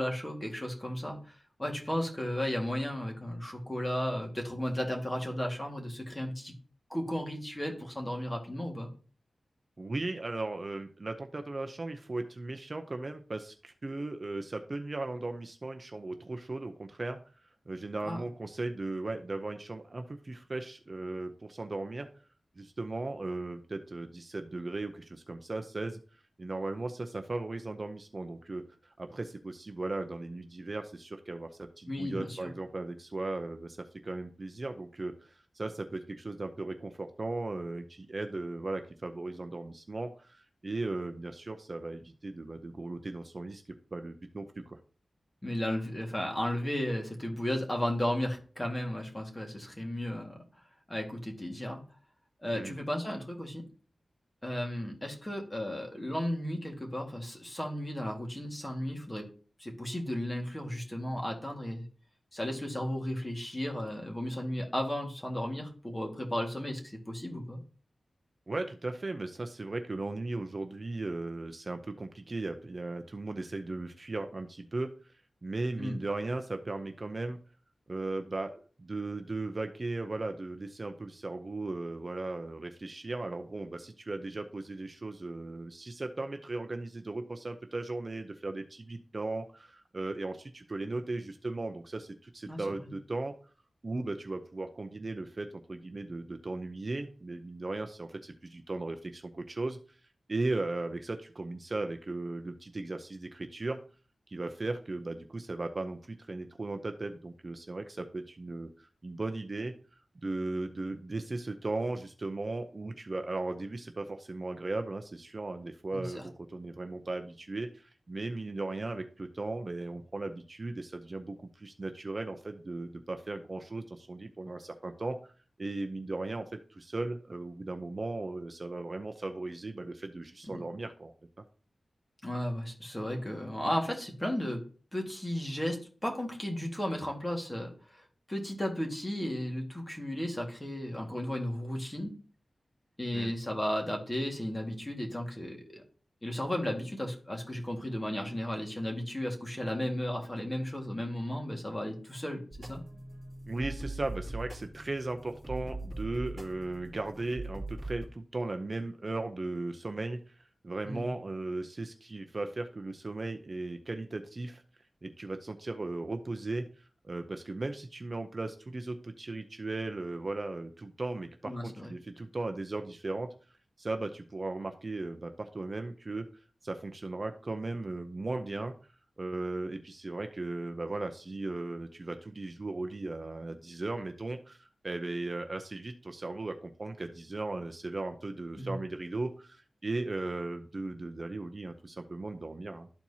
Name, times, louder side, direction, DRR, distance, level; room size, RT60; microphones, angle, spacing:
voice 1, 0.0-6.5 6.9-8.9 18.0-18.2 31.9-32.5 45.4-50.4 50.9-51.8 52.4-53.6 54.4-59.3 59.6-61.9 62.3-67.6 75.8-76.0 92.5-92.9 115.9-116.2 130.5-130.7 132.2-134.6 134.9-142.1 143.0-145.8 146.2-152.8 160.8-161.1 171.4-171.9 188.6-188.8, left 1 dB, 15° left, 1 dB, 1.8 m, -34 dB
voice 2, 9.8-17.2 17.7-22.1 22.6-26.0 26.4-33.8 34.0-43.6 43.9-44.8 52.5-52.7 68.5-74.9 75.4-77.4 77.9-93.3 93.8-99.8 100.3-103.8 104.3-109.7 110.2-125.3 125.6-131.1 143.1-143.3 153.5-164.6 165.0-173.3 173.8-176.3 176.6-178.7 179.2-192.9, right 2 dB, 35° right, 6 dB, 0.6 m, -37 dB
sound 1, 152.5-158.1, right 2 dB, 15° right, 2.5 m, -41 dB
12.5 x 4.4 x 2.8 m, 0.39 s
wide cardioid pair, 110°, 0 cm